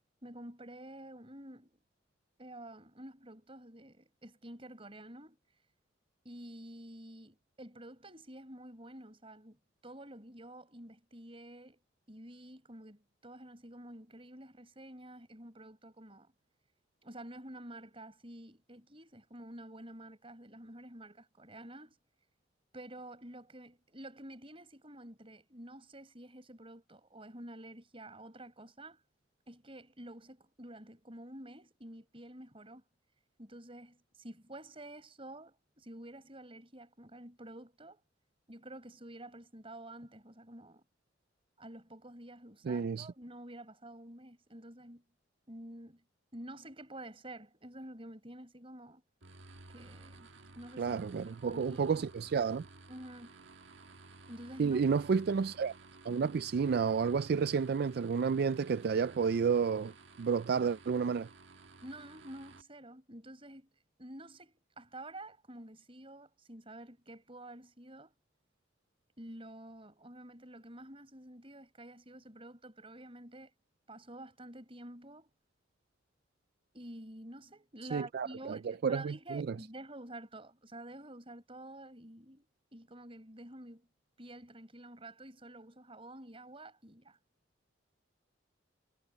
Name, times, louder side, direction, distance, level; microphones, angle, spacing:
voice 1, 0.2-1.8 2.4-5.4 6.2-11.8 12.1-16.3 17.0-22.0 22.7-29.0 29.5-32.8 33.4-38.0 38.5-40.8 41.6-45.0 45.5-46.0 46.3-49.0 49.7-51.0 51.3-52.0 52.9-53.3 54.3-54.8 61.8-63.7 64.0-68.1 69.2-73.5 73.9-75.3 76.7-82.5 82.7-83.9 84.2-87.2, right 1 dB, 30° right, 5.1 m, -49 dB
voice 2, 42.6-43.1 50.8-52.7 54.6-55.7 56.1-59.9 60.2-61.3 77.9-79.6, right 6 dB, 55° right, 0.4 m, -31 dB
sound 1, 49.2-62.6, right 3 dB, 85° right, 1.5 m, -55 dB
head